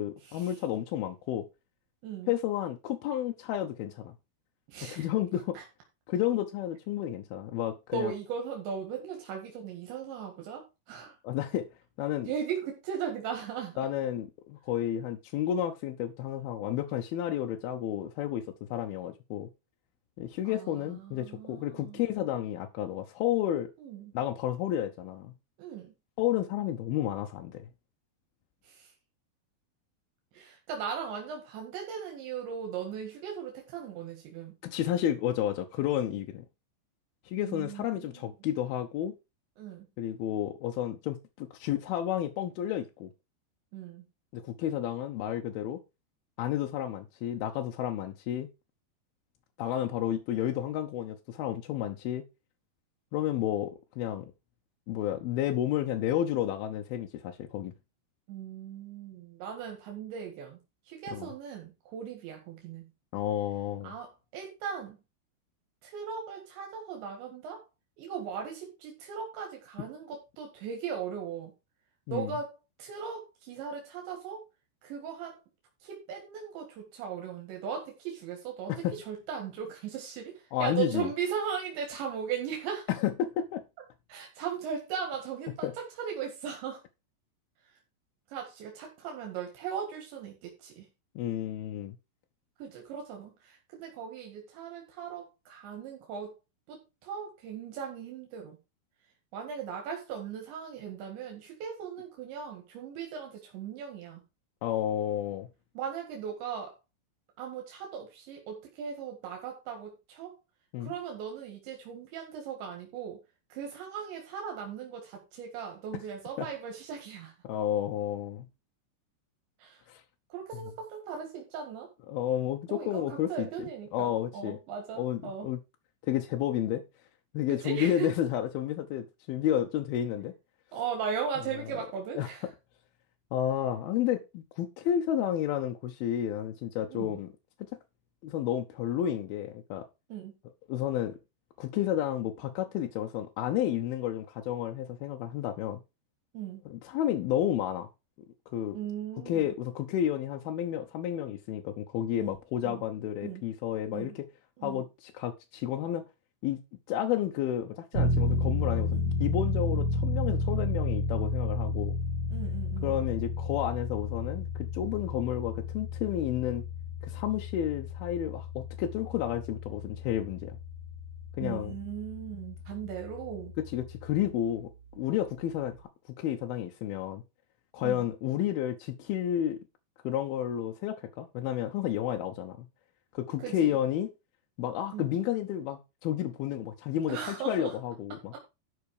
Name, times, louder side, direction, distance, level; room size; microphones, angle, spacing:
voice 1, 0.0-1.5 2.3-4.1 4.8-5.6 6.1-8.1 11.2-11.7 12.0-12.3 13.8-18.4 18.7-19.5 20.2-23.7 24.1-25.3 26.2-27.7 34.6-36.5 37.3-39.2 40.0-43.1 44.3-45.8 46.4-48.5 49.6-52.2 53.1-54.3 54.9-57.7 61.1-61.3 63.1-63.9 72.1-72.3 78.7-78.9 80.5-81.1 82.9-83.6 85.6-85.7 91.2-92.0 104.6-105.5 110.7-110.9 116.4-116.5 117.4-118.5 119.9-120.0 120.5-120.7 122.1-124.6 125.0-125.6 126.0-126.8 127.3-130.3 131.4-131.7 132.2-132.3 133.3-137.3 137.6-137.7 138.2-139.9 140.7-141.2 141.6-145.8 146.7-147.9 148.5-148.8 149.3-154.3 154.6-156.1 156.4-156.6 156.9-162.0 162.8-166.6 167.0-170.6 171.4-171.8 173.6-175.9 176.2-177.2 177.7-179.6 180.0-182.7 183.1-184.1 184.6-188.3, left 11 dB, 75° left, 2.5 m, -31 dB
voice 2, 4.7-5.1 5.6-5.7 7.9-10.6 10.9-11.1 12.3-13.8 20.5-22.0 23.8-24.1 25.6-25.9 28.7-28.9 30.4-34.5 37.4-38.3 39.6-39.9 43.7-44.0 58.3-60.6 60.9-62.9 63.8-64.1 64.3-65.0 65.8-67.6 68.0-71.5 72.1-72.5 72.8-74.4 74.8-75.4 75.8-78.7 79.1-80.3 80.6-82.9 84.1-86.8 88.3-90.9 92.6-96.3 96.7-98.6 99.3-104.2 105.8-106.7 107.4-110.3 110.8-113.2 113.5-117.3 119.6-119.8 120.3-121.9 122.7-123.0 123.3-125.5 127.5-128.1 130.7-132.4 136.9-137.1 140.1-140.3 146.3-146.6 148.7-149.5 152.1-152.4 152.6-152.8 153.2-153.4 153.9-154.2 154.6-154.8 158.3-158.4 158.9-159.1 162.3-162.9 171.4-173.5 177.8-178.1 183.4-183.7 184.9-185.1 187.1-187.7 188.3-188.4, right 7 dB, 85° right, 4.1 m, -38 dB
sound 1, 157.9-174.3, left 3 dB, 45° right, 1.4 m, -32 dB
12.0 x 5.6 x 4.8 m
omnidirectional pair, 5.0 m